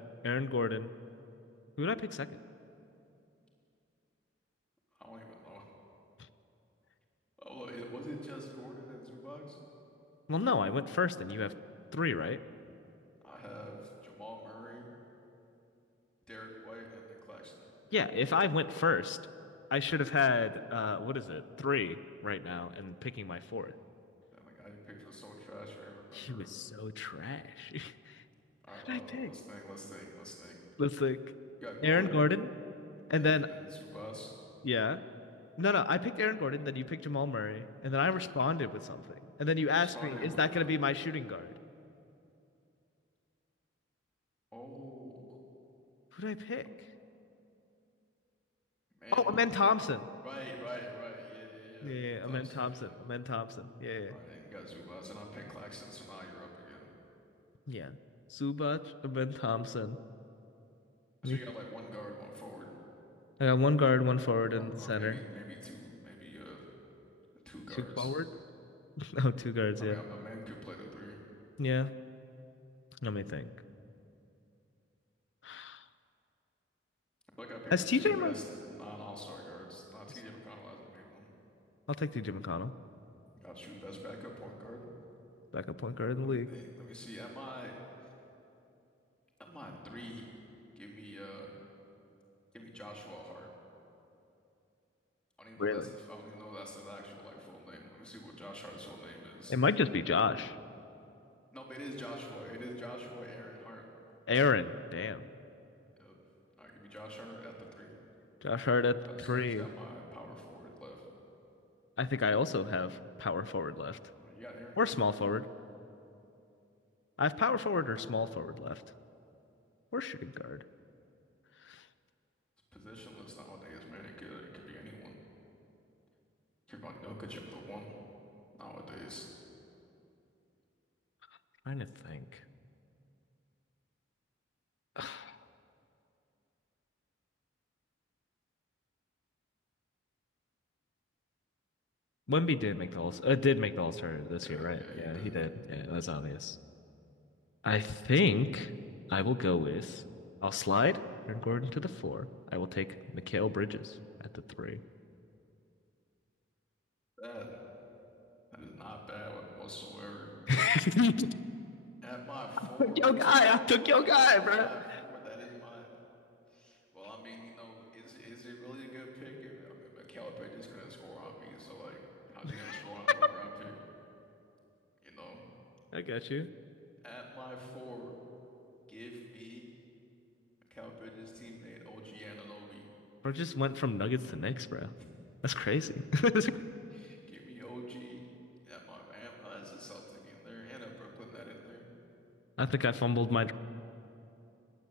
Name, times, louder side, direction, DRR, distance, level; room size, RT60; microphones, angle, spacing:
voice 1, 0.2-0.9 1.8-2.3 10.3-11.5 11.9-12.4 17.9-19.2 19.7-23.7 26.1-28.1 28.9-29.3 30.8-31.2 31.8-32.5 33.1-33.5 34.6-35.0 35.6-39.0 39.4-41.5 46.1-46.7 49.1-50.0 51.8-54.1 57.7-58.0 58.3-60.0 61.2-61.4 63.4-65.2 67.8-68.2 69.0-70.0 71.6-71.9 73.0-73.5 75.4-75.8 77.7-78.3 81.9-82.7 85.5-86.5 95.6-95.9 99.5-100.6 104.3-105.2 108.4-109.0 109.3-109.7 112.0-114.0 114.8-115.4 117.2-118.8 119.9-120.6 121.7-121.8 131.7-132.3 135.0-135.4 142.3-146.6 147.6-148.7 149.1-150.0 150.4-151.0 151.3-152.9 153.1-154.0 154.6-154.8 160.5-161.3 162.8-164.7 172.4-172.8 175.9-176.5 183.2-184.9 185.4-186.6 192.6-193.5, left 4 dB, 80° left, 15 dB, 0.7 m, -31 dB
voice 2, 4.9-5.7 7.4-9.6 13.2-14.9 16.3-18.1 24.3-26.6 28.7-30.6 31.6-32.3 33.1-34.3 38.0-38.3 39.7-40.7 44.5-45.4 49.0-49.3 50.2-53.0 54.1-56.9 61.2-62.7 64.5-66.7 67.4-68.1 69.7-71.2 77.4-78.4 78.7-81.3 83.4-84.8 86.2-88.1 89.4-90.3 90.7-91.5 92.5-93.5 95.4-99.6 101.5-103.8 106.0-106.2 106.6-107.9 109.0-111.0 114.2-115.0 122.7-125.2 126.7-127.9 128.6-129.3 144.4-145.4 157.2-157.6 158.5-160.3 162.0-163.1 164.4-165.9 166.5-172.0 172.3-173.7 175.0-175.4 177.0-178.1 178.9-179.6 180.7-182.9 185.0-185.1 186.9-188.3 188.6-191.8, equal, 5° left, -2 dB, 3.5 m, -47 dB
24.5 x 20.5 x 8.2 m, 2.8 s
head